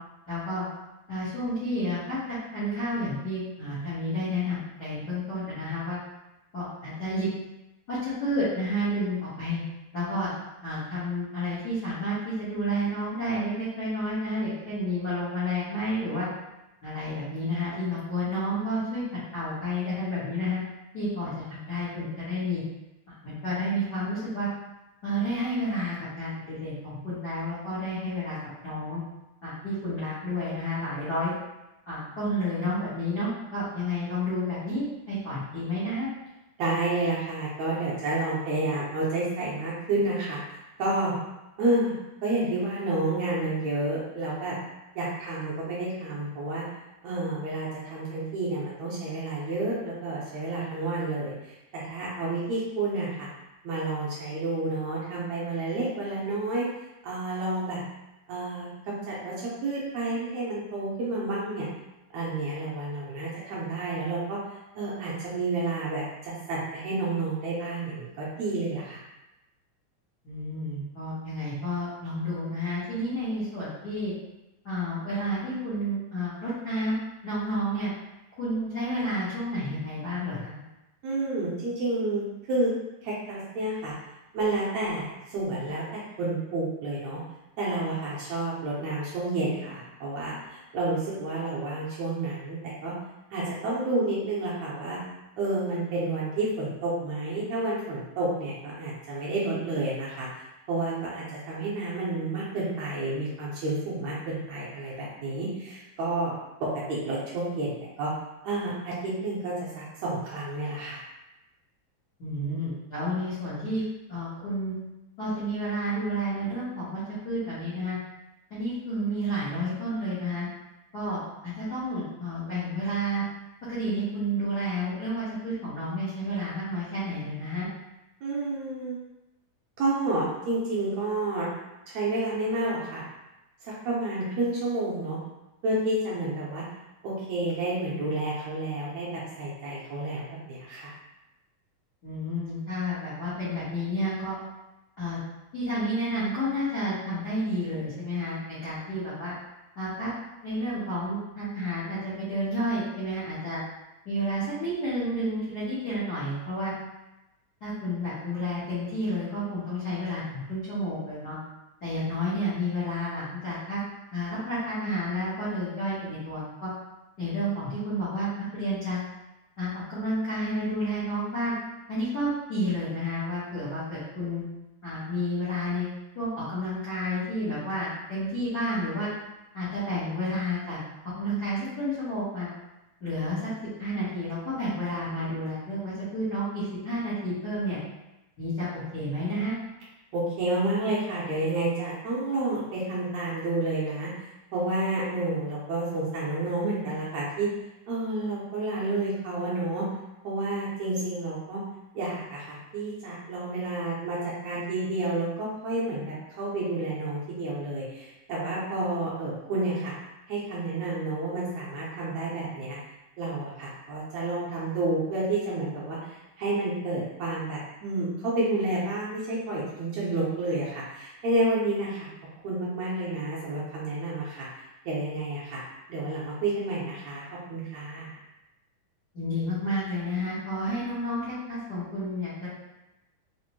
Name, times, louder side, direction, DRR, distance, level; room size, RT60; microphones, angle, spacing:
voice 1, 0.3-0.7 1.1-6.0 6.5-7.3 7.9-9.6 9.9-10.3 10.6-16.3 16.8-19.0 19.3-20.6 20.9-22.6 23.2-24.5 25.0-29.0 29.4-31.3 31.9-36.1 70.2-74.1 74.6-77.9 78.4-80.5 112.2-113.8 114.1-114.7 115.2-118.0 118.5-120.5 120.9-123.2 123.7-127.7 142.0-144.3 145.0-145.2 145.5-149.3 149.7-150.1 150.4-153.6 154.0-156.7 157.6-161.4 161.8-163.8 164.1-166.7 167.2-169.0 169.6-171.6 171.9-174.4 174.8-175.9 176.1-179.1 179.5-180.8 181.2-182.5 183.0-183.5 183.8-187.8 188.4-189.6 229.1-232.5, equal, 70° left, -13 dB, 0.9 m, -30 dB
voice 2, 36.6-40.4 40.8-41.2 41.6-41.9 42.2-44.6 45.0-46.6 47.0-53.3 53.6-56.7 57.0-57.9 58.3-61.7 62.1-64.4 64.8-69.0 81.0-82.7 83.0-83.9 84.3-87.2 87.6-92.9 93.3-95.0 95.4-100.3 100.7-106.3 106.6-108.1 108.4-111.0 128.2-129.0 129.8-131.5 131.9-133.0 133.6-135.2 135.6-136.7 137.0-140.9 190.1-197.5 197.9-199.9 200.2-201.6 201.9-209.9 210.3-212.8 213.2-222.1 222.4-224.5 224.9-225.6 225.9-227.2 227.5-228.2, right 2 dB, 75° right, -6 dB, 1.8 m, -30 dB
4.9 x 2.0 x 2.9 m, 0.96 s
omnidirectional pair, 3.6 m